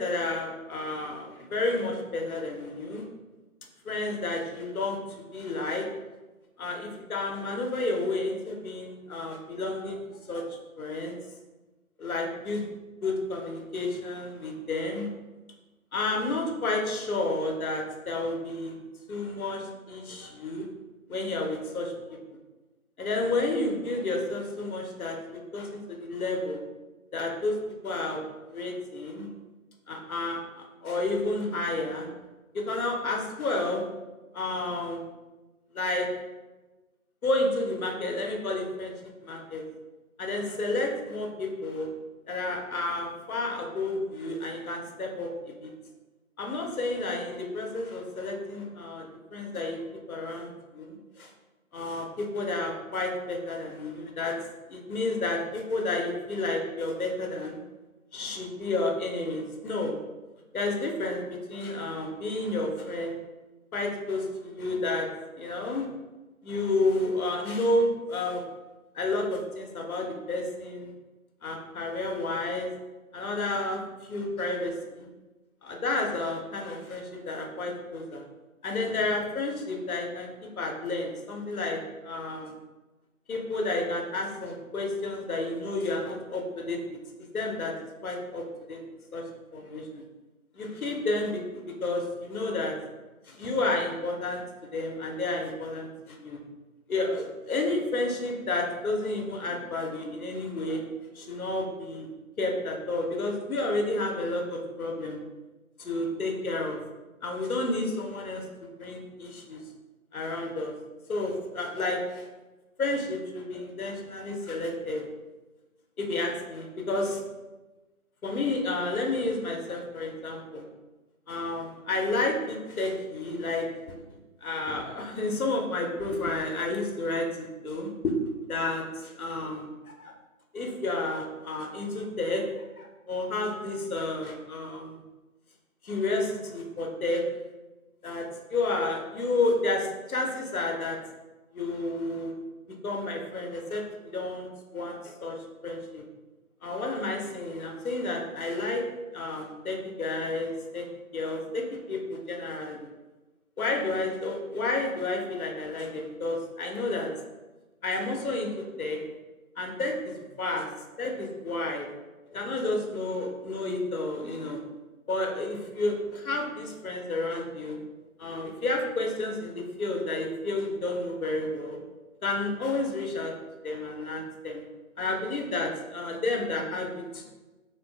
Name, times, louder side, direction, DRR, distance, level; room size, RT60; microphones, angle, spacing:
voice 1, 0.0-3.1 3.8-5.0 5.3-5.9 6.6-10.0 10.3-10.4 10.8-11.2 12.0-12.6 13.0-15.1 15.9-18.7 19.1-20.7 21.1-22.2 23.0-26.6 27.1-27.6 27.8-28.2 28.5-29.3 29.9-32.1 32.5-33.8 34.3-35.0 35.7-36.1 37.2-38.9 39.2-39.6 40.2-41.9 42.3-45.3 45.6-45.7 46.4-49.8 50.1-51.3 51.7-54.3 54.7-57.6 58.1-59.9 60.5-63.2 63.7-65.1 65.4-65.9 66.4-68.4 68.9-70.9 71.4-72.7 73.1-75.1 75.6-78.3 78.6-82.5 83.3-86.8 87.2-87.7 88.0-88.8 89.1-89.2 89.5-90.0 90.5-92.7 93.3-94.4 94.7-96.4 96.9-100.8 101.1-102.1 102.4-105.2 105.8-106.8 107.2-108.5 108.8-109.6 110.1-110.7 111.1-112.3 112.8-115.0 116.0-117.2 118.2-120.6 121.3-123.9 124.4-128.1 128.5-130.1 130.5-135.0 135.8-137.2 138.0-141.0 141.5-142.3 142.8-144.5 144.7-146.0 146.6-148.9 149.1-150.9 151.1-152.9 153.6-157.1 157.8-159.0 159.6-160.7 161.0-161.9 162.3-164.6 165.1-167.8 168.2-171.8 172.2-173.3 173.6-174.6 175.0-177.2, left 2 dB, 75° left, 1 dB, 0.7 m, -31 dB
3.0 x 2.2 x 2.3 m, 1.1 s
figure-of-eight pair, 165°, 43 cm